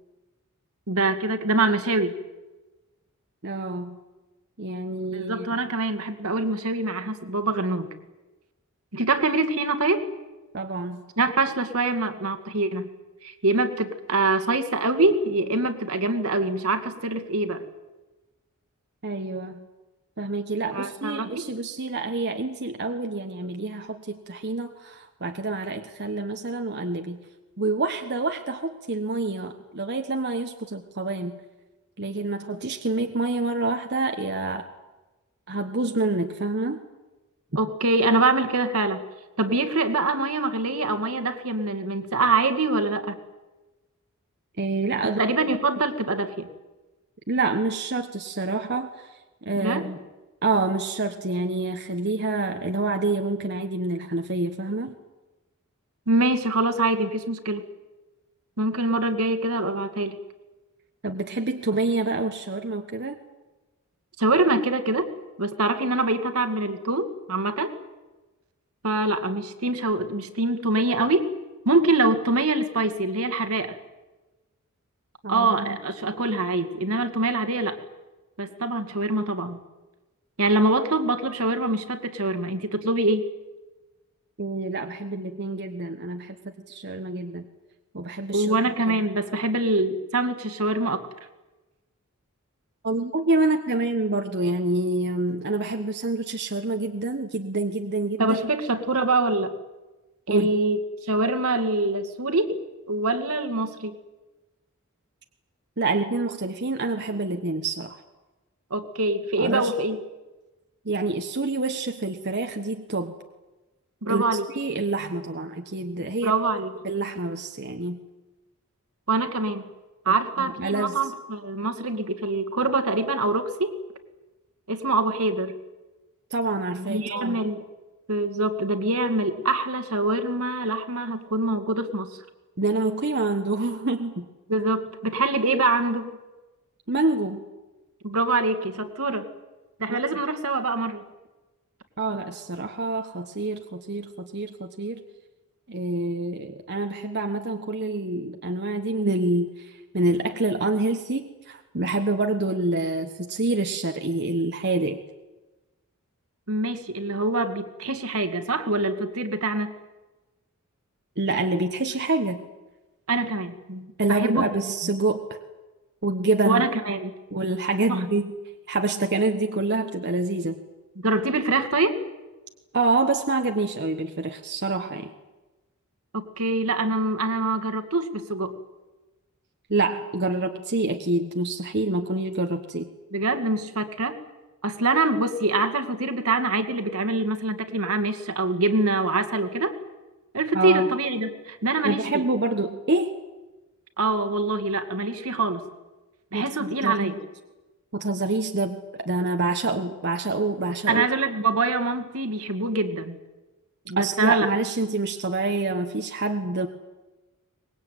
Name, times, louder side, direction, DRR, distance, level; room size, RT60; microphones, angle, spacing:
voice 1, 0.9-2.1 5.1-7.9 8.9-10.0 11.2-12.9 13.2-17.6 20.7-21.5 37.6-39.0 39.4-43.2 45.2-46.5 49.6-49.9 56.1-57.6 58.6-60.2 64.2-65.1 65.4-67.7 68.8-71.3 71.7-73.8 75.3-77.8 78.4-79.6 80.4-83.3 88.3-91.0 98.2-99.5 100.3-100.8 101.1-102.6 102.9-103.9 108.7-110.0 114.0-114.4 116.0-116.7 119.1-119.7 120.1-123.8 124.7-125.6 126.9-127.6 128.1-132.2 134.5-136.1 138.0-139.3 139.8-141.0 156.5-159.7 163.1-164.5 166.4-167.1 167.9-168.0 171.0-172.0 176.1-178.5 183.1-184.1 184.6-189.8 190.3-192.0 194.0-195.7 196.3-197.2 200.9-203.2 203.9-204.5, right 2 dB, 75° right, 7 dB, 2.3 m, -24 dB
voice 2, 3.4-4.0 4.6-5.5 10.5-11.1 19.0-19.7 20.2-27.3 27.6-31.4 32.0-34.6 35.5-36.8 44.6-45.3 47.3-48.9 49.4-50.0 50.4-54.9 61.0-63.2 75.2-75.8 84.4-87.5 87.9-88.6 88.9-89.0 92.8-98.4 100.3-100.5 105.8-108.0 109.4-109.7 110.8-113.1 114.1-114.2 114.5-116.4 116.8-118.0 120.1-120.9 126.3-127.4 132.6-134.3 136.9-137.4 139.9-140.0 142.0-145.0 145.7-155.0 161.2-162.4 164.0-165.4 166.0-166.7 167.3-168.3 168.7-170.6 172.7-175.1 179.7-182.9 190.5-190.9 191.8-193.1 196.3-197.2 197.9-201.1 204.0-206.7, right 2 dB, 50° right, 5 dB, 1.3 m, -27 dB
24.0 x 20.5 x 9.3 m, 1.1 s
head